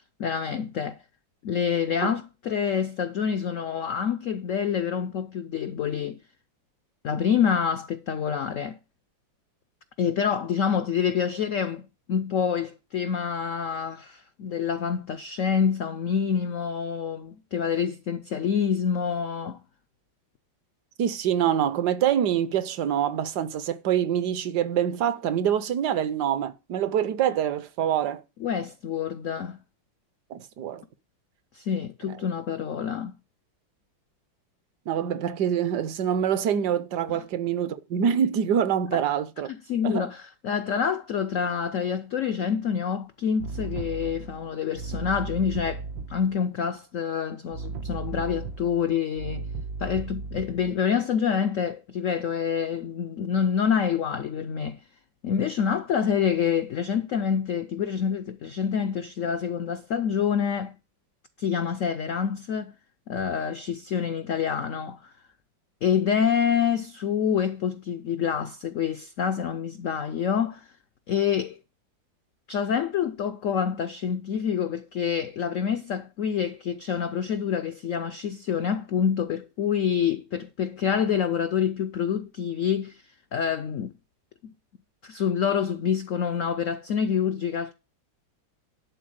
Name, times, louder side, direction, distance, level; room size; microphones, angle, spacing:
voice 1, 0.2-1.0 1.4-6.2 7.0-8.8 10.0-19.6 28.4-29.6 31.5-33.1 37.1-37.2 38.9-39.0 39.5-45.8 46.1-49.5 49.8-54.8 55.2-60.8 61.4-62.7 63.1-65.1 65.8-70.7 71.1-71.6 72.5-83.0 83.3-83.9 84.4-84.5 85.0-87.7, left 7 dB, 80° left, 0.7 m, -27 dB
voice 2, 21.0-28.2 30.3-30.8 34.9-39.5 39.8-40.1, right 9 dB, 65° right, 1.2 m, -25 dB
sound 1, 43.4-46.4 47.5-50.7, right 4 dB, 85° right, 1.9 m, -35 dB
11.5 x 4.0 x 7.8 m
omnidirectional pair, 2.1 m